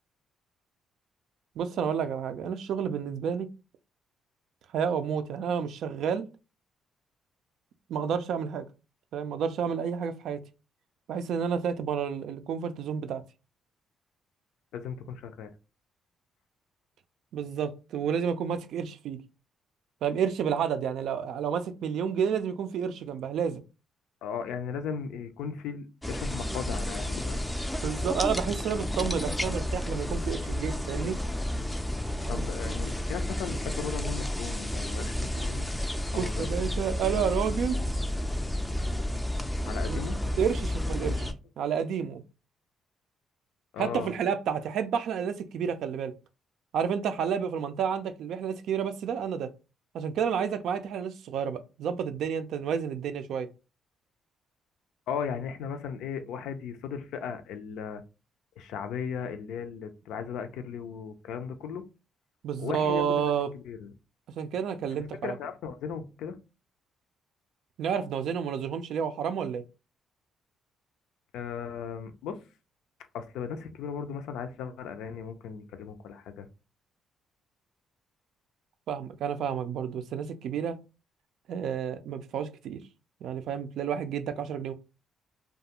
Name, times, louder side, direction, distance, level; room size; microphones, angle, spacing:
voice 1, 1.6-3.5 4.7-6.3 7.9-8.7 9.1-10.4 11.1-13.2 17.3-19.2 20.0-23.6 27.8-31.2 32.3-32.5 36.2-37.8 39.9-40.0 40.4-42.2 43.8-46.1 46.7-49.5 49.9-53.5 62.4-63.5 64.4-65.4 67.8-69.6 78.9-80.8 81.5-82.8 83.2-84.7, right 7 dB, 75° right, 0.3 m, -30 dB
voice 2, 14.7-15.5 24.2-27.5 32.3-35.7 36.1-36.5 39.6-40.2 41.0-41.3 43.7-44.1 55.1-58.0 58.6-61.8 62.6-63.9 64.9-66.4 71.3-72.4 73.1-76.5, left 7 dB, 85° left, 0.4 m, -37 dB
sound 1, 26.0-41.3, left 1 dB, 10° left, 0.3 m, -31 dB
2.4 x 2.2 x 2.8 m
cardioid pair, 90°, 0 cm